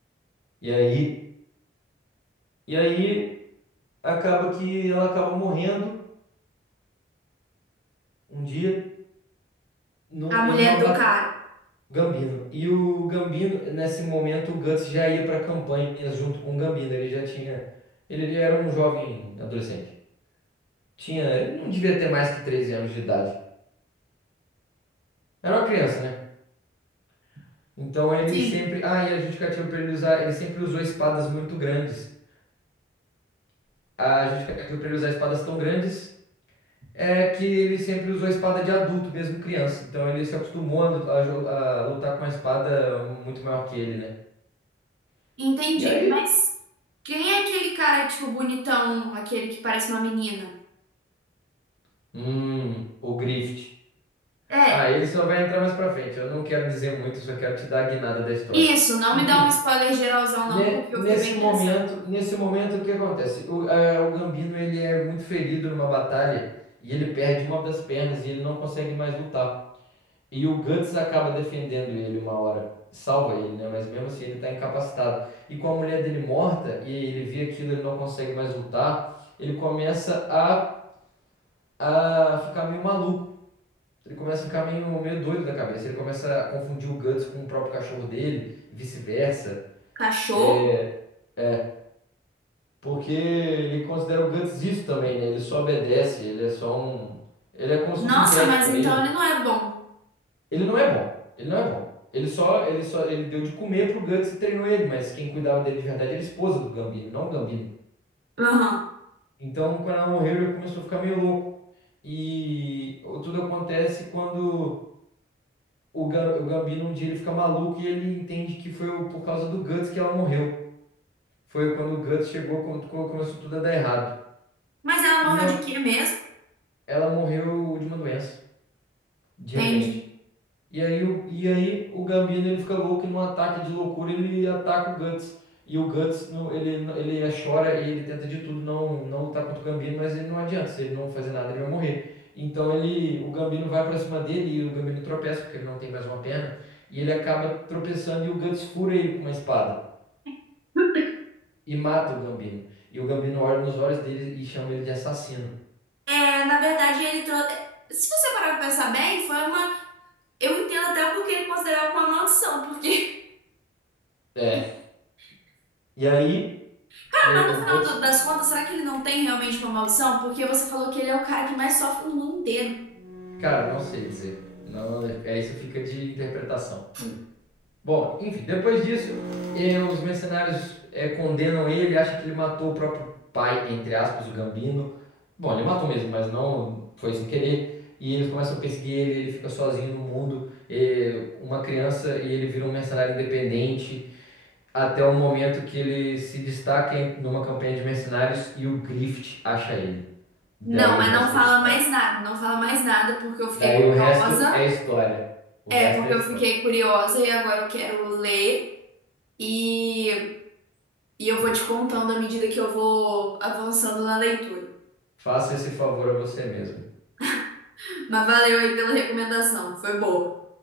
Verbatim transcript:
E aí, e aí acaba que ela acaba morrendo um dia A num- em mulher uma do batalha. cara. Gambino. E o Gambino, nesse momento, o Guts já ia para campanhas junto com o Gambino. Ele já tinha. Ele já era um jovem adolescente. Tinha. Ele não devia ter mais que treze anos de idade. Era uma criança, né? Então ele Sim. sempre. Ah, e a justificativa para ele usar. Ele sempre usou espadas muito grandes. A justificativa para ele usar espadas tão grandes é que ele sempre usou espada de adulto, mesmo criança. Então ele se acostumou a, a jo- a lutar com uma espada muito maior que ele, né? E Entendi. aí, Mas quem é aquele cara, tipo, bonitão, aquele que parece uma menina? hum, o Grift. Ah, É, ele só vai entrar mais pra frente. Eu não quero dizer muito, só quero te dar a guinada da história. isso. Não me dá um Enfim, spoiler geralzão, não, ne- porque eu fiquei nesse bem interessada. momento, nesse momento, o que acontece? O, é, o Gambino ele é muito ferido numa batalha e ele perde uma das pernas e ele não consegue mais lutar. E o Guts acaba defendendo ele uma hora, salva ele, né? Mas mesmo assim ele tá incapacitado. E com a mulher dele morta e ele vê aquilo, ele não consegue mais lutar, ele começa a, a ficar meio maluco. Ele começa a ficar meio, meio doido da cabeça. Ele começa a confundir o Guts com o próprio cachorro dele, e vice-versa. Cachorro? É, porque ele considera o Guts isso também, né? Ele só obedece, ele é só um. Ele é como se fosse um Nossa, pet mas pra então ele ele. não é bom. Ele não é bom. Ele não é bom. Ele só, ele só, ele deu de comer pro Guts e treinou ele, mas quem cuidava dele de verdade era a esposa do Gambino, não o Gambino. Aham. Então, quando ela morreu, ele começou a ficar meio louco. E tudo acontece quando o, Ga- o Gambino um dia ele fica maluco e ele entende que foi o- por causa do Guts que ela morreu. Foi quando o Guts chegou, quando quando começou tudo a dar errado. Mas ela E morreu de não, quê mesmo? ela morreu de uma doença, de Entendi. repente. E aí, o- e aí o Gambino ele fica louco e num ataque de loucura ele ataca o Guts. E o Guts não- ele, ele chora e ele tenta de tudo não, não lutar contra o Gambino, mas ele não adianta, se ele não fazer nada ele vai morrer. Então ele, o Gambino vai pra cima dele e o Gambino tropeça porque ele não tem mais uma perna. E ele acaba tropeçando e o Guts fura ele com uma espada e mata o Gambino. E o Gambino olha nos olhos dele e chama ele de assassino. É, na verdade, ele trouxe. Se você parar pra pensar bem, foi uma. Eu entendo até porque ele considerava uma maldição, porque. É. E aí, Cara, mas no o, o final do- Guts. das contas, será que ele não tem realmente uma maldição? Porque você falou que ele é o cara que mais sofre no mundo inteiro. Cara, não sei dizer. Não, é, isso fica de interpretação. Bom, enfim, depois disso, eh, os mercenários eh, condenam ele, acham que ele matou o próprio pai, entre aspas, o Gambino. Bom, ele matou mesmo, mas não foi sem querer. E eles começam a perseguir ele, ele fica sozinho no mundo, eh, uma criança, e ele vira um mercenário independente, até o momento que ele se destaca em numa campanha de mercenários e o Grift acha ele. Não, Daí o mas não resto é fala história. mais nada, não fala mais nada, porque eu fiquei Daí o resto é curiosa. história. O É, resto é porque eu história. fiquei curiosa e agora eu quero ler. E, e eu vou te contando à medida que eu vou avançando na leitura. Faça esse favor a você mesmo. Mas valeu aí pela recomendação, foi boa.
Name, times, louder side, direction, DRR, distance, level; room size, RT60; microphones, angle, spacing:
voice 1, 0.6-1.1 2.7-3.2 4.0-6.0 8.3-8.8 10.1-11.0 11.9-17.6 18.1-19.8 21.0-23.3 25.4-26.1 27.8-32.0 34.0-36.1 36.9-44.1 45.8-46.1 52.1-53.7 54.7-58.6 59.1-59.4 60.5-66.4 66.8-69.5 70.3-72.6 72.9-75.2 75.5-79.0 79.4-80.7 81.8-83.2 84.1-89.6 90.3-90.8 91.4-91.6 92.8-97.2 97.6-99.0 100.5-101.1 101.4-101.8 102.1-107.7 109.4-111.4 112.0-114.7 115.9-120.5 121.5-124.1 125.2-125.5 126.9-128.3 129.4-129.8 130.7-135.3 135.7-142.0 142.3-146.5 146.9-149.7 151.7-152.6 152.9-155.5 164.3-164.7 166.0-166.4 167.2-167.8 173.4-174.3 174.7-176.8 177.8-179.2 179.5-183.1 183.3-184.8 185.4-187.6 188.0-190.4 190.7-194.3 194.7-200.0 200.6-201.2 201.6-201.7 203.6-205.2 205.7-206.4 215.2-216.8, equal, 80° left, -4 dB, 1.1 m, -25 dB
voice 2, 10.3-11.3 28.3-28.6 45.4-46.2 47.0-50.5 54.5-54.8 58.5-61.7 90.0-90.6 98.0-99.7 108.4-108.8 124.8-126.2 129.5-129.9 150.7-151.0 156.1-157.6 158.0-159.8 160.4-163.1 165.2-165.3 166.9-172.8 177.0-177.1 200.6-203.7 204.0-204.6 205.7-208.6 209.4-210.3 211.2-214.7 217.2-217.4 217.8-220.3, right 1 dB, 80° right, -2 dB, 0.8 m, -22 dB
sound 1, 167.4-170.5 172.4-172.5 172.9-176.1 176.5-176.6 178.4-180.9, right 2 dB, 60° right, 0.6 m, -41 dB
3.4 x 2.4 x 2.6 m, 0.75 s
head